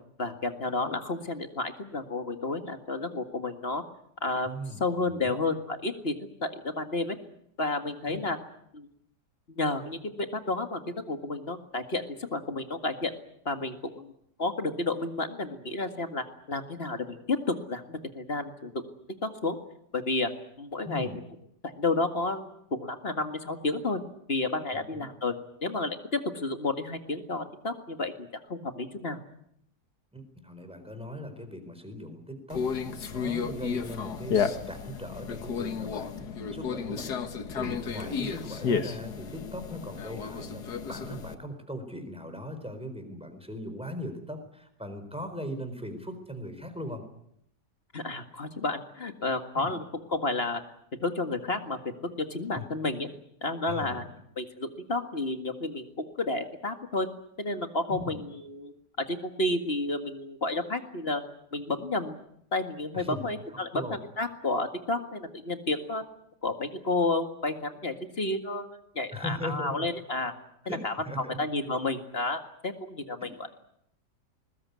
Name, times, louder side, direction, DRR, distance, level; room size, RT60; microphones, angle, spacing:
voice 1, 0.2-3.8 4.2-4.6 4.8-6.1 6.4-7.2 7.6-8.4 8.7-8.9 9.5-10.8 11.1-12.0 12.3-13.1 13.5-14.1 14.4-17.4 17.7-18.8 19.2-19.6 19.9-20.3 20.6-21.1 21.6-24.0 24.3-25.3 25.6-29.2 47.9-49.8 50.1-50.6 51.0-53.1 53.4-54.0 54.4-57.1 57.4-58.7 59.1-61.2 61.5-62.2 62.5-66.0 66.4-68.7 69.0-70.3 70.7-73.5, left 2 dB, 35° left, 7 dB, 2.1 m, -31 dB
voice 2, 4.4-5.4 8.1-8.3 20.8-21.2 24.7-25.1 30.1-47.0 49.6-49.7 52.5-52.7 53.7-54.1 57.9-58.2 62.9-63.3 63.7-64.0 69.1-69.9 70.7-71.4, equal, 5° right, 8 dB, 4.2 m, -39 dB
Conversation, 32.5-41.3, left 6 dB, 70° left, 2.0 m, -32 dB
21.5 x 20.0 x 9.6 m, 0.75 s
omnidirectional pair, 1.8 m